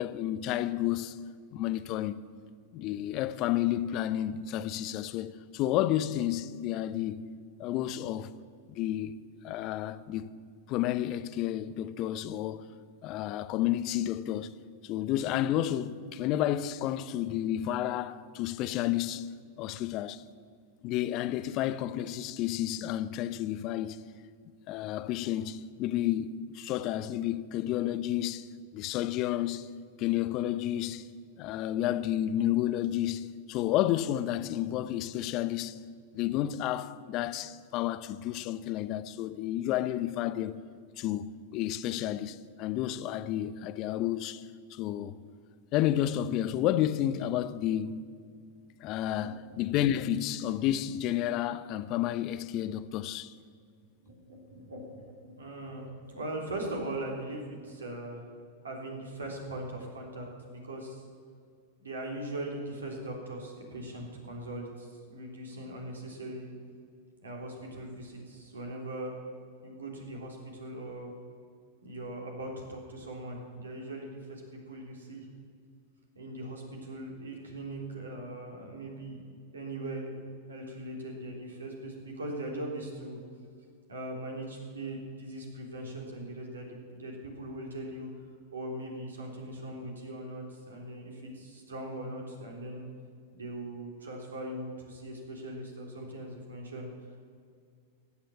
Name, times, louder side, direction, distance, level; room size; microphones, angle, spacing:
voice 1, 0.0-2.2 2.7-7.3 7.6-8.4 8.7-10.3 10.7-12.7 13.0-14.5 14.8-20.2 20.8-24.1 24.7-29.7 30.0-31.1 31.4-35.8 36.1-40.6 41.0-45.2 45.7-48.1 48.8-53.3, left 12 dB, 45° left, 0.7 m, -31 dB
voice 2, 54.0-58.3 58.6-61.0 61.8-66.5 67.2-69.1 69.6-71.1 71.8-75.3 76.1-79.2 79.5-80.2 80.5-83.2 83.9-88.1 88.5-92.8 93.3-96.9, right 1 dB, 85° right, 3.5 m, -40 dB
15.5 x 8.8 x 8.6 m
hypercardioid pair, 100°, 0 cm